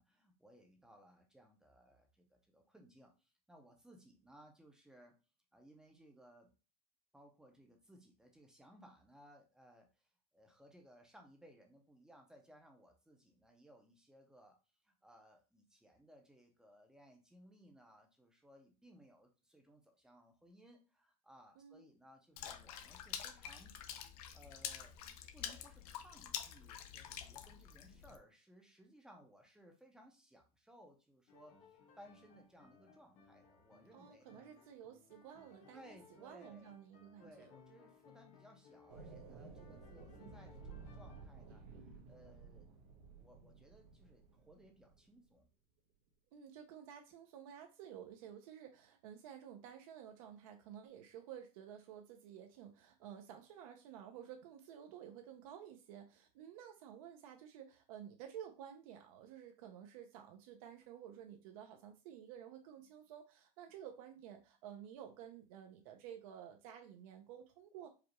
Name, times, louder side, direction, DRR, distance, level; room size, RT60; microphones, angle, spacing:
voice 1, 0.0-5.1 5.5-6.5 7.1-14.6 14.8-23.7 24.0-24.9 25.3-34.4 35.7-36.7 37.2-42.7 43.1-45.5, equal, 5° right, 2 dB, 0.5 m, -62 dB
voice 2, 21.6-21.9 33.9-37.5 46.3-67.9, right 9 dB, 65° right, 4 dB, 0.6 m, -53 dB
Water / Splash splatter, 22.4-28.2, left 9 dB, 85° left, 0.5 m, -47 dB
sound 1, 31.3-41.2, left 5 dB, 40° left, 0.8 m, -64 dB
sound 2, 38.9-45.1, right 4 dB, 90° right, 1.0 m, -54 dB
4.9 x 2.3 x 2.9 m, 0.32 s
supercardioid pair, 170°, 19 cm